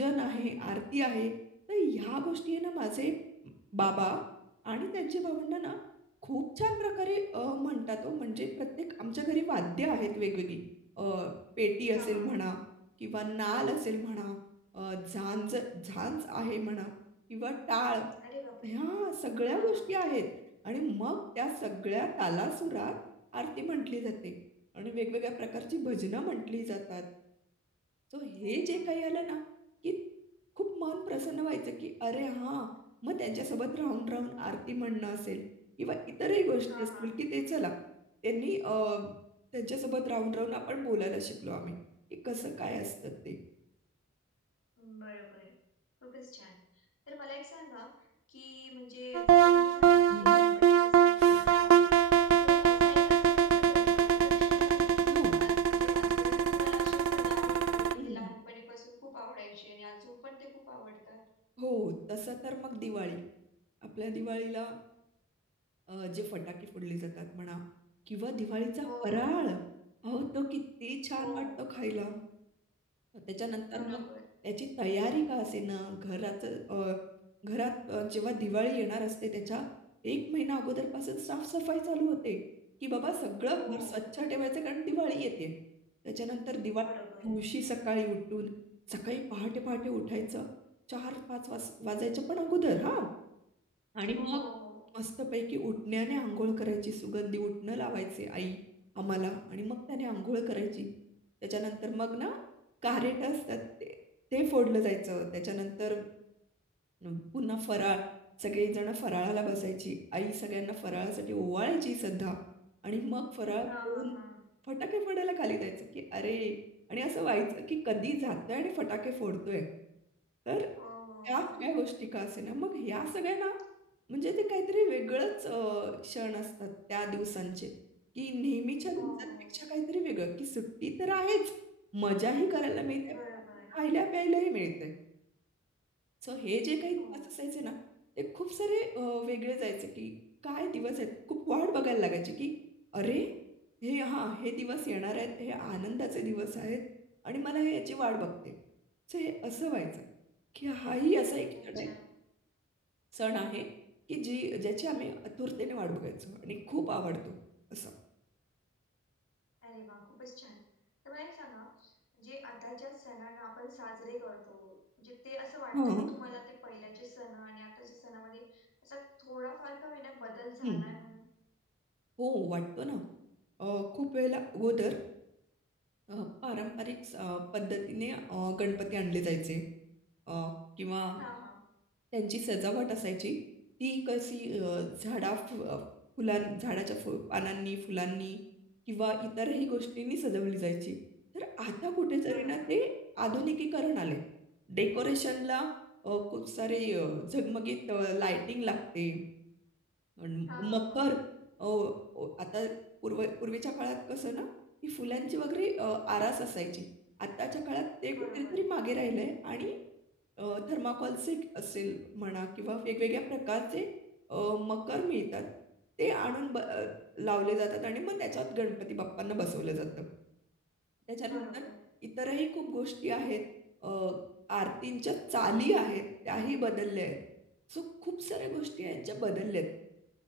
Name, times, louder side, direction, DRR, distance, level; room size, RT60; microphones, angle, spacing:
voice 1, 0.0-1.3 1.7-3.1 3.7-4.2 4.6-5.8 6.2-10.6 11.0-12.6 13.0-14.4 14.7-16.9 17.3-18.1 18.6-20.2 20.6-22.9 23.3-24.3 24.7-27.0 28.1-29.4 29.8-30.0 30.6-32.7 33.0-35.4 35.8-37.7 38.2-39.1 39.5-41.7 42.2-43.4 50.1-50.4 51.2-51.4 55.1-55.4 58.0-58.3 61.6-63.2 64.0-64.8 65.9-67.6 68.1-69.6 70.0-71.4 71.7-72.2 73.3-74.0 74.4-77.0 77.4-79.6 80.0-82.4 82.8-85.5 86.0-86.8 87.2-88.5 88.9-90.5 90.9-93.1 93.9-94.4 94.9-98.6 98.9-100.9 101.4-102.4 102.8-104.0 104.3-106.0 107.0-108.0 108.4-112.4 112.8-114.1 114.7-116.5 116.9-119.6 120.5-120.7 121.3-123.5 124.1-127.7 128.2-129.3 129.7-131.4 131.9-133.1 133.7-134.9 136.2-137.0 137.3-137.7 138.2-140.1 140.4-142.5 142.9-143.3 143.8-146.8 147.2-148.5 149.1-149.9 150.5-151.9 153.1-153.7 154.1-157.3 157.7-157.9 165.7-166.1 170.6-170.8 172.2-173.0 173.6-175.0 176.1-179.6 180.3-180.5 180.8-181.2 182.1-183.4 183.8-185.8 186.2-188.4 188.9-191.0 191.3-192.9 193.2-194.2 194.7-195.7 196.0-199.2 200.2-201.2 201.6-202.7 203.0-204.5 204.8-206.8 207.2-209.7 210.4-213.9 214.3-215.4 216.0-220.0 221.1-221.6 222.2-223.4 223.8-224.2 224.5-227.2 227.7-229.7, right 1 dB, 30° right, 5 dB, 0.8 m, -34 dB
voice 2, 11.9-12.4 18.2-18.8 19.5-19.9 28.4-28.9 36.7-37.3 44.8-45.6 46.0-61.2 68.8-69.5 71.1-71.7 73.7-74.3 83.5-84.2 86.8-87.4 94.1-94.9 113.7-114.5 120.8-121.7 128.9-129.7 133.1-133.8 137.0-137.3 151.6-152.1 159.6-160.6 161.0-171.3 181.2-181.6 192.2-192.8 200.5-201.1 208.1-208.6 221.2-221.8, left 1 dB, 85° left, 3 dB, 1.9 m, -47 dB
sound 1, 49.1-57.9, right 8 dB, 85° right, 0.3 m, -24 dB
7.3 x 5.6 x 5.2 m, 0.81 s
head